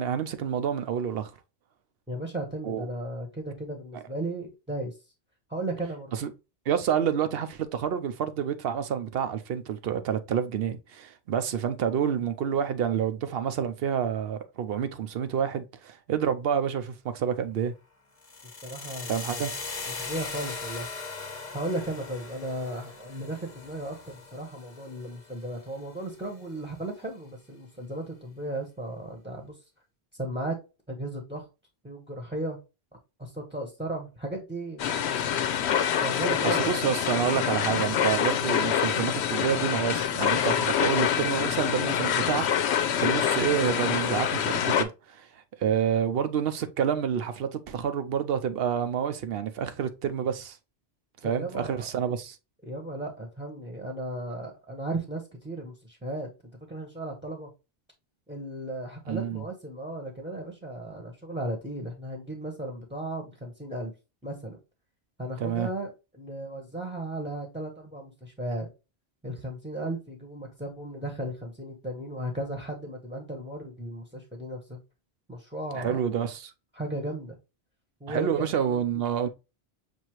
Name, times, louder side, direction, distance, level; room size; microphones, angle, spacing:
voice 1, 0.0-1.3 2.6-2.9 3.9-4.0 6.2-6.3 6.7-17.7 19.1-19.5 36.4-45.3 45.6-50.6 51.2-52.4 59.1-59.4 65.4-65.7 75.7-76.5 78.1-79.3, right 8 dB, 70° right, 0.8 m, -28 dB
voice 2, 2.1-5.0 5.5-6.1 18.6-19.5 19.9-20.9 21.5-29.6 30.1-30.6 30.9-31.5 31.8-32.6 33.2-35.0 35.9-36.7 51.2-51.9 52.6-56.3 56.7-57.5 58.3-63.9 64.2-64.6 65.2-68.7 69.2-74.8 75.3-76.0 76.7-77.4 78.0-78.5, right 1 dB, 5° right, 0.9 m, -35 dB
sound 1, 18.2-26.2, left 4 dB, 40° left, 0.8 m, -40 dB
Freight Train Passing, 34.8-44.8, left 9 dB, 85° left, 0.9 m, -26 dB
6.1 x 2.7 x 3.0 m
omnidirectional pair, 1.1 m